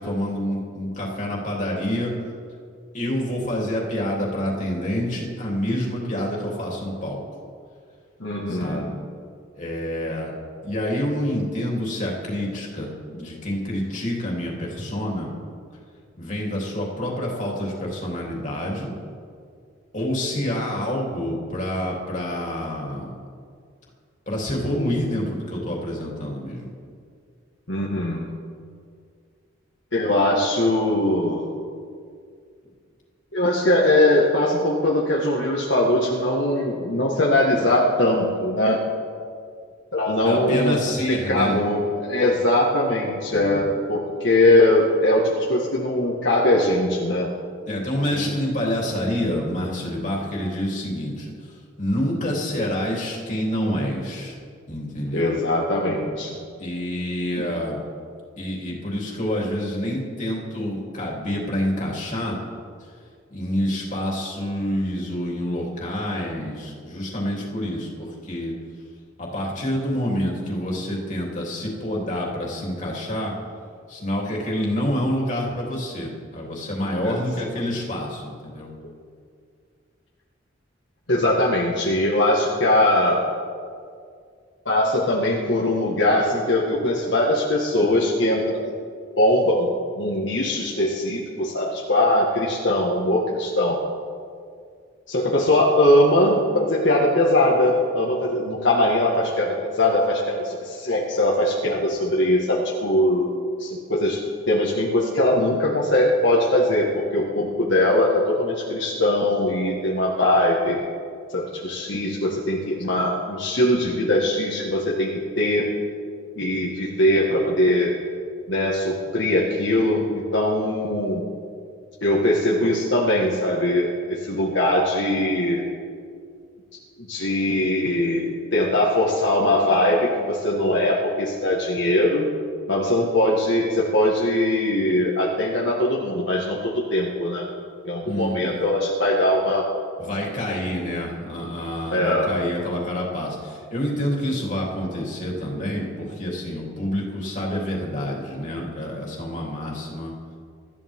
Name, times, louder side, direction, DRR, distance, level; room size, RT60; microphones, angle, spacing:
voice 1, 0.0-2.1 2.9-7.2 8.5-9.0 9.5-10.3 10.6-15.3 16.2-18.9 19.9-23.2 24.3-26.7 40.2-41.6 43.3-43.6 47.7-54.3 54.7-55.3 56.6-57.8 58.4-62.4 63.3-68.5 69.2-73.3 73.9-78.7 138.0-138.5 140.0-150.1, equal, 40° left, -3 dB, 3.4 m, -27 dB
voice 2, 8.2-8.9 27.7-28.3 29.9-31.5 33.3-38.8 39.9-40.8 41.3-43.6 43.9-47.3 48.1-48.3 55.1-56.4 57.3-57.5 77.0-77.2 81.1-83.2 84.7-88.7 89.2-93.8 95.1-104.2 104.5-110.8 111.3-115.7 116.4-117.9 118.5-121.2 122.0-125.6 127.1-132.3 132.7-137.5 137.9-139.6 141.9-142.3, left 1 dB, 65° left, -4 dB, 1.7 m, -21 dB
25.0 x 14.0 x 3.7 m, 2.2 s
head